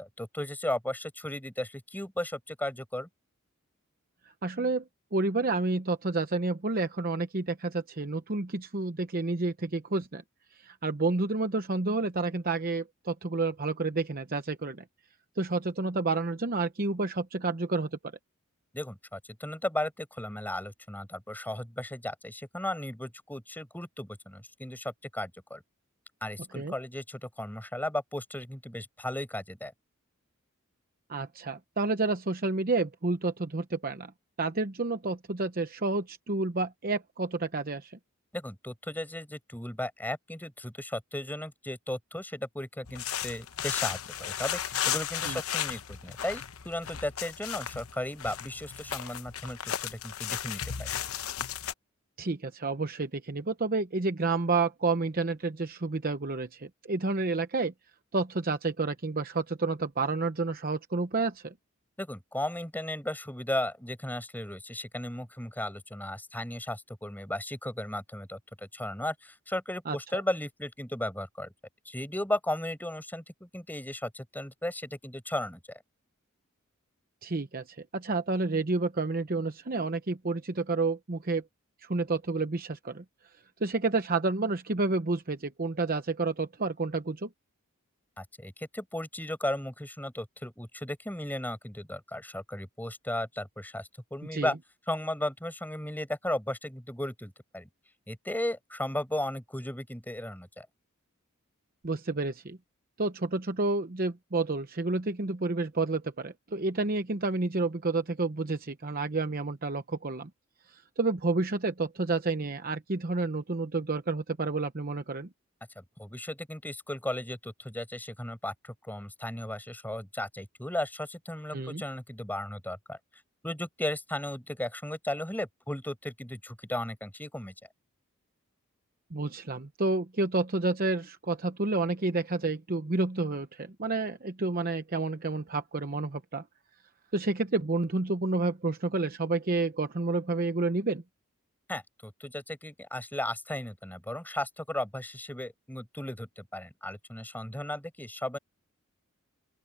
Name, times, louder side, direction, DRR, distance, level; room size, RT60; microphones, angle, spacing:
voice 1, 0.0-3.1 18.7-25.6 26.2-29.7 38.3-50.9 62.0-71.5 71.9-75.8 88.2-94.6 94.9-97.7 98.1-100.7 115.8-127.5 141.7-148.4, left 1 dB, 10° left, 5.6 m, -35 dB
voice 2, 4.3-10.2 10.5-14.8 15.4-17.9 26.5-26.7 31.1-34.1 34.4-38.0 45.3-45.4 52.2-57.7 58.1-61.5 69.9-70.0 77.2-81.4 81.8-83.0 83.6-87.3 94.3-94.5 101.8-102.6 103.0-110.3 110.7-115.3 121.5-121.8 129.1-136.4 137.1-141.0, right 3 dB, 45° right, 0.9 m, -30 dB
sound 1, 42.9-51.7, left 10 dB, 80° left, 0.9 m, -35 dB
open air
head